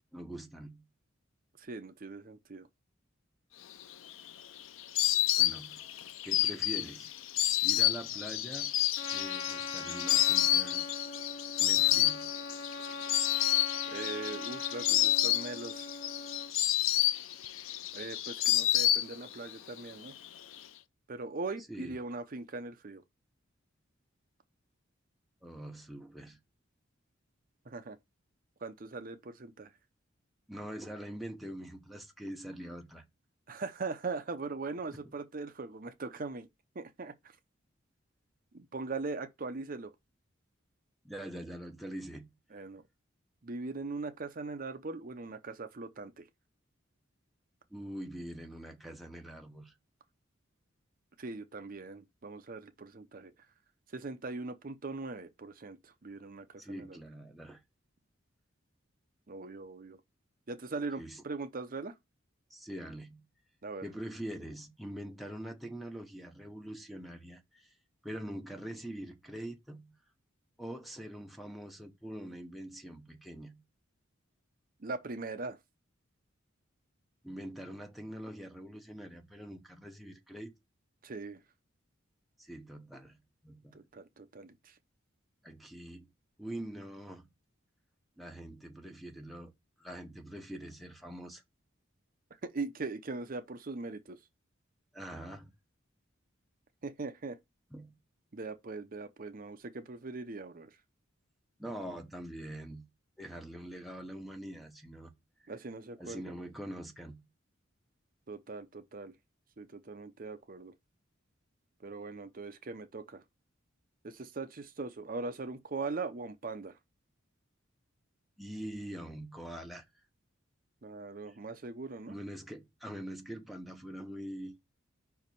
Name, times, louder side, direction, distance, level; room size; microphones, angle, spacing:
voice 1, 0.1-0.8 5.4-5.8 6.2-7.1 7.6-8.8 9.1-10.9 11.6-12.3 21.7-22.0 25.4-26.4 30.5-33.1 34.9-35.0 41.0-42.3 47.7-49.7 56.6-57.6 61.0-61.2 62.5-63.2 63.8-67.7 68.0-70.0 70.6-73.6 77.2-80.5 82.4-83.2 83.4-83.7 85.4-86.0 86.4-87.3 88.2-89.5 89.8-91.4 94.9-95.5 97.7-97.9 101.6-102.9 103.2-105.1 105.4-105.5 106.0-107.2 118.4-119.9 121.3-121.4 122.1-124.6, right 1 dB, ahead, 0.9 m, -44 dB
voice 2, 1.6-2.7 13.9-15.9 17.9-20.1 21.1-23.0 27.7-28.0 28.6-29.7 33.5-36.5 36.7-37.1 38.5-39.9 42.5-42.8 43.4-46.2 51.2-53.3 53.9-57.0 59.3-60.0 60.5-61.9 63.6-63.8 74.8-75.6 81.0-81.4 83.7-84.8 92.4-94.2 96.8-97.4 98.3-100.8 105.5-106.2 108.3-109.1 109.6-110.7 111.8-113.2 114.0-116.8 120.8-122.1, right 3 dB, 45° right, 0.6 m, -40 dB
Insect, 3.8-19.5 19.8-20.6, left 13 dB, 75° left, 0.5 m, -29 dB
Trumpet, 9.0-16.5, left 3 dB, 55° left, 1.3 m, -42 dB
5.3 x 4.6 x 5.3 m
head